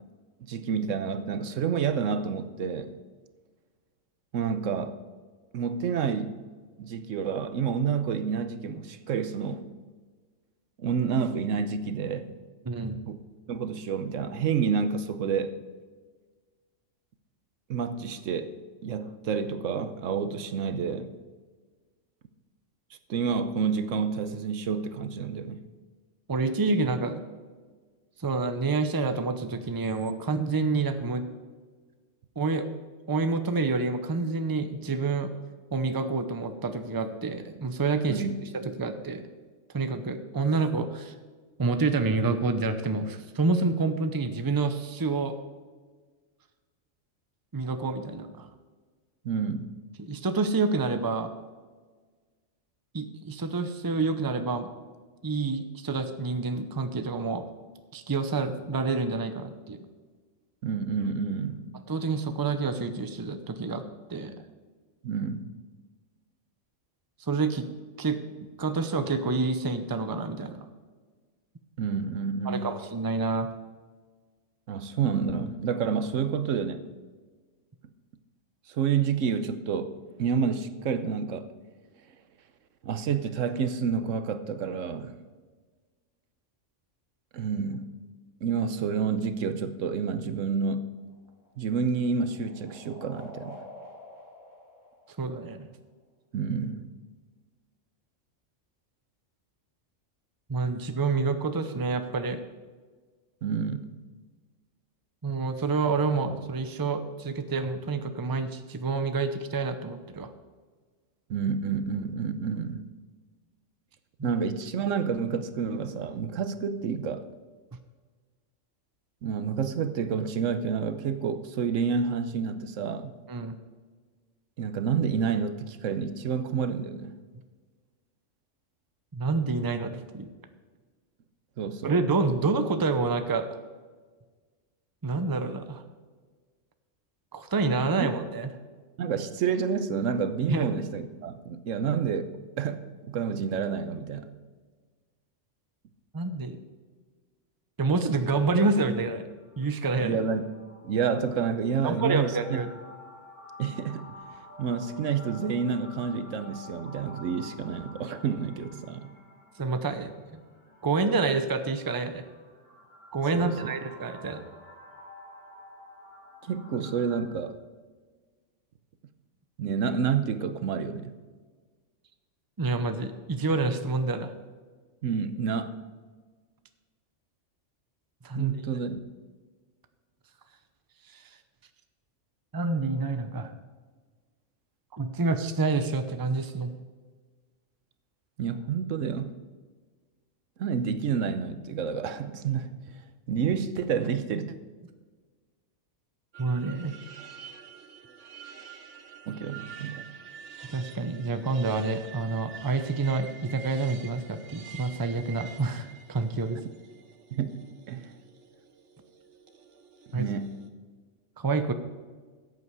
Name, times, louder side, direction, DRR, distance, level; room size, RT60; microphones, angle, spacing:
voice 1, 0.5-2.9 4.3-5.0 5.5-6.4 6.8-9.6 10.8-12.3 13.1-13.2 13.5-15.5 17.7-18.5 18.8-21.1 23.1-25.6 38.1-38.4 49.2-49.7 60.6-61.6 65.0-65.5 71.8-72.7 74.7-76.8 78.7-79.9 80.2-81.5 82.8-85.1 87.3-87.9 88.4-90.9 91.6-93.6 96.3-96.9 103.4-103.9 111.3-112.8 114.2-117.2 119.2-123.1 124.6-127.2 131.6-132.0 138.0-138.1 139.0-144.3 150.0-150.4 150.8-152.6 153.6-154.1 154.6-159.1 163.3-163.7 166.4-167.6 169.6-171.1 175.0-175.8 178.3-179.0 188.4-189.3 190.6-193.0 193.3-194.5 199.3-200.0 207.3-207.6 207.9-208.1 210.1-210.5, right 6 dB, 85° right, 11 dB, 1.1 m, -29 dB
voice 2, 12.6-13.0 26.3-27.2 28.2-31.3 32.4-32.7 33.1-35.3 35.7-39.3 39.7-41.1 41.6-45.4 47.5-48.5 50.0-51.3 52.9-54.7 55.2-57.4 57.9-59.9 61.9-63.8 64.1-64.4 67.3-67.7 68.0-70.7 72.4-73.5 95.2-95.7 100.5-102.4 105.2-110.3 114.2-114.3 123.3-123.6 129.1-130.3 131.8-133.5 135.0-135.8 137.3-138.5 140.5-140.7 146.1-146.6 147.8-149.2 149.6-150.2 151.8-152.7 159.6-160.4 160.8-162.2 163.1-164.4 172.6-174.3 178.2-178.5 181.1-181.2 182.5-183.5 184.9-186.8 196.4-196.9 200.7-206.6 210.1-210.2 211.4-211.7, right 3 dB, 20° right, 9 dB, 0.6 m, -28 dB
sound 1, 91.0-95.7, left 1 dB, 75° left, 3.7 m, -48 dB
sound 2, 149.1-167.2, left 1 dB, 50° left, 3.2 m, -49 dB
sound 3, 196.3-210.7, right 7 dB, 70° right, 1.3 m, -48 dB
14.0 x 8.3 x 4.7 m, 1.4 s
omnidirectional pair, 1.3 m